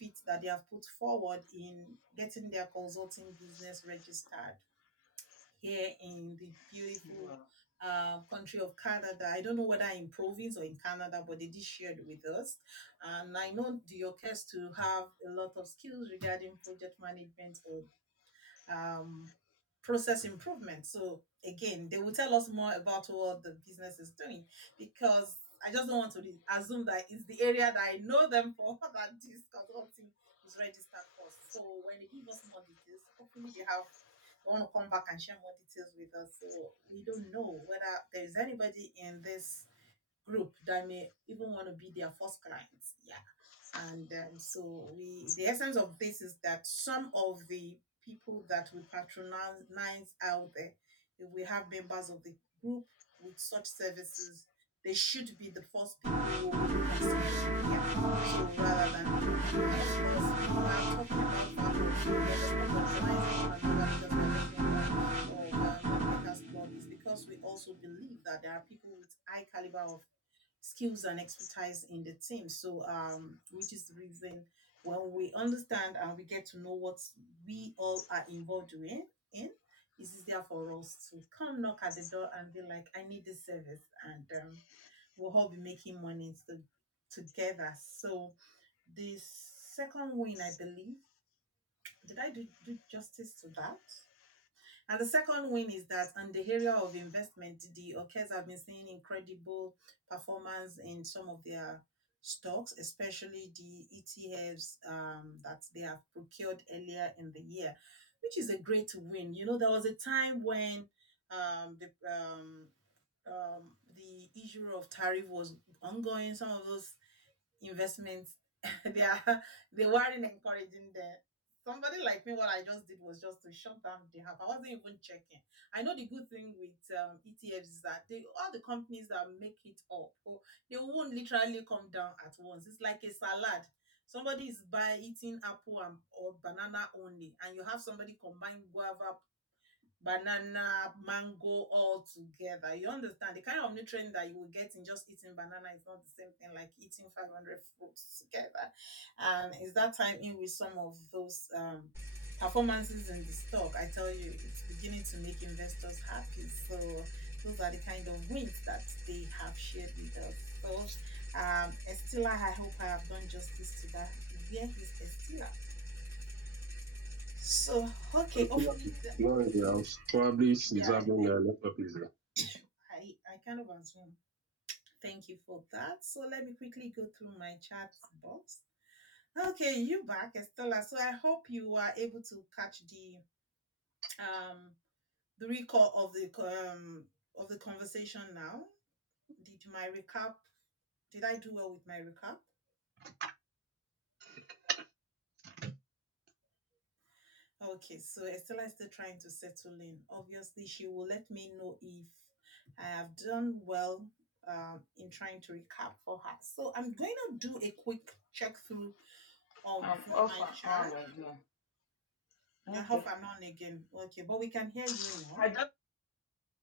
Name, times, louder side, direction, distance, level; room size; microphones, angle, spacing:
voice 1, 0.0-4.5 5.6-7.3 7.8-17.8 18.4-19.3 19.8-25.3 25.6-30.1 30.5-31.3 31.5-32.6 32.9-33.0 33.3-33.9 34.4-39.6 40.3-42.6 43.1-43.2 43.7-47.8 48.1-50.7 51.2-52.3 52.6-52.8 53.2-54.4 54.8-57.9 58.2-59.1 59.6-70.0 70.6-74.4 74.8-79.0 79.3-79.5 80.0-84.6 84.9-86.6 87.1-87.8 88.0-88.5 88.9-90.9 92.0-94.0 94.6-99.7 100.1-101.8 102.2-108.0 108.3-110.8 111.3-112.7 113.3-113.7 114.0-115.6 115.8-116.9 117.6-118.2 118.6-121.2 121.7-125.2 125.6-127.2 127.4-129.5 129.9-133.6 134.1-139.2 140.0-151.9 152.4-158.8 159.1-160.3 160.6-165.5 167.4-169.1 170.7-171.3 172.4-172.6 172.9-174.1 174.7-174.8 175.0-175.2 175.5-177.9 178.2-178.4 179.0-179.1 179.4-183.2 184.2-184.7 185.4-187.0 187.3-188.7 189.5-190.4 191.1-192.4 197.6-202.0 202.5-204.1 204.5-208.0 208.3-209.3 209.6-211.1 212.7-215.4, right 2 dB, 65° right, 1.0 m, -39 dB
sound 1, 56.0-67.5, right 1 dB, 35° right, 0.8 m, -33 dB
sound 2, 151.9-171.2, equal, 10° right, 0.9 m, -44 dB
voice 2, 168.4-168.7 169.2-172.1 193.2-193.3 195.6-195.7, right 4 dB, 50° right, 0.3 m, -30 dB
voice 3, 209.8-211.4 212.7-212.8 215.4-215.6, left 7 dB, 75° left, 0.4 m, -34 dB
2.1 x 2.1 x 2.8 m
head